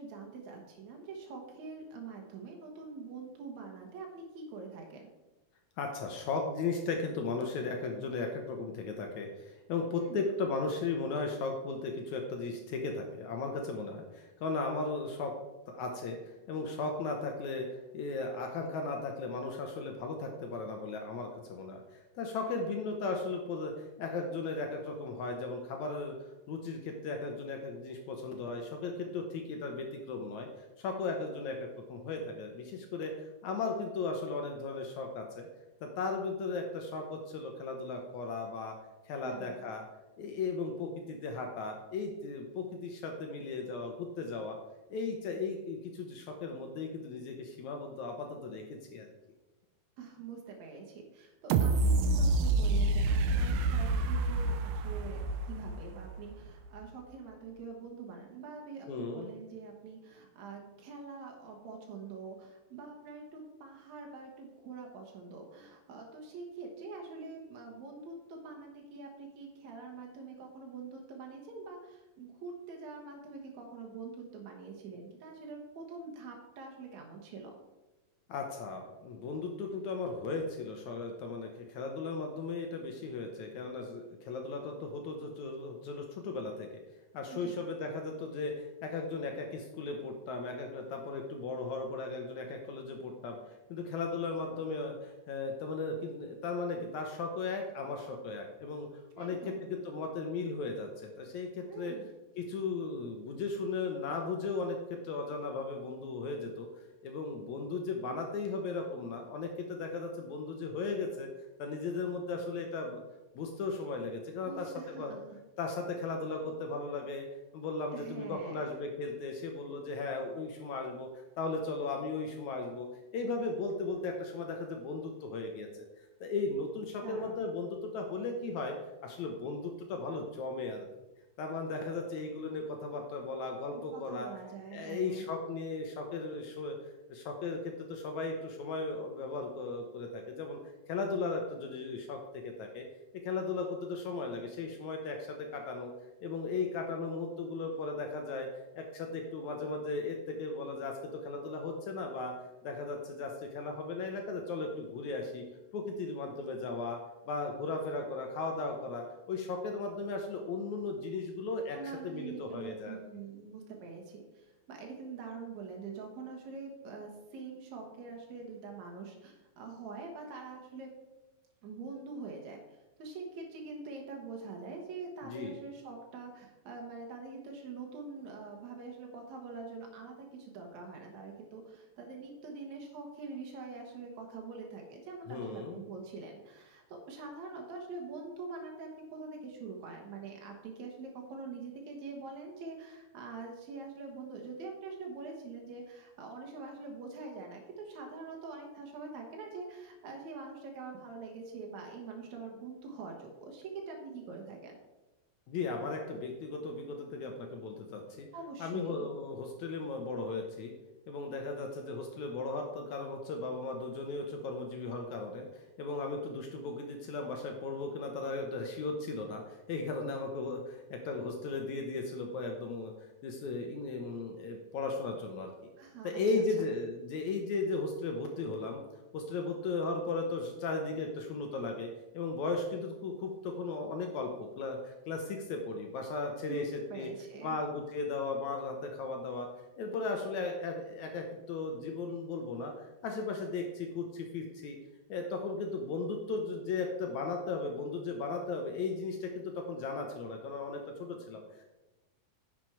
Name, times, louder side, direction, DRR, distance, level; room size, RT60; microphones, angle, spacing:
voice 1, 0.0-5.1 10.0-10.2 22.5-22.6 39.2-39.7 50.0-77.5 87.3-87.6 99.2-99.7 101.7-102.1 114.4-115.2 117.9-118.7 127.0-127.4 133.9-135.3 161.7-170.9 171.6-172.6 173.0-204.8 208.3-209.0 225.8-226.1 236.4-236.7 236.9-237.6, right 4 dB, 65° right, 1 dB, 2.2 m, -45 dB
voice 2, 5.8-15.3 15.7-30.5 30.8-35.5 35.8-38.8 39.1-39.8 40.2-44.6 44.9-49.1 58.9-59.3 78.3-86.7 87.1-98.9 99.2-101.9 102.4-106.7 107.0-111.3 111.6-113.0 113.4-115.1 115.6-117.3 117.5-122.9 123.1-125.7 126.2-128.8 129.0-130.9 131.4-134.3 134.7-140.6 140.9-142.9 143.2-145.9 146.2-148.5 148.8-152.3 152.6-155.4 155.7-157.0 157.3-163.0 175.2-175.6 185.3-185.8 205.5-208.3 208.6-210.7 211.1-225.5 226.0-228.8 229.1-237.1 237.4-239.5 239.8-244.8 245.1-251.6, left 3 dB, 70° left, 3 dB, 1.9 m, -36 dB
sound 1, 51.5-56.4 56.8-56.9, right 2 dB, 80° right, 2.1 m, -28 dB
10.5 x 6.1 x 4.6 m, 1.1 s
omnidirectional pair, 3.9 m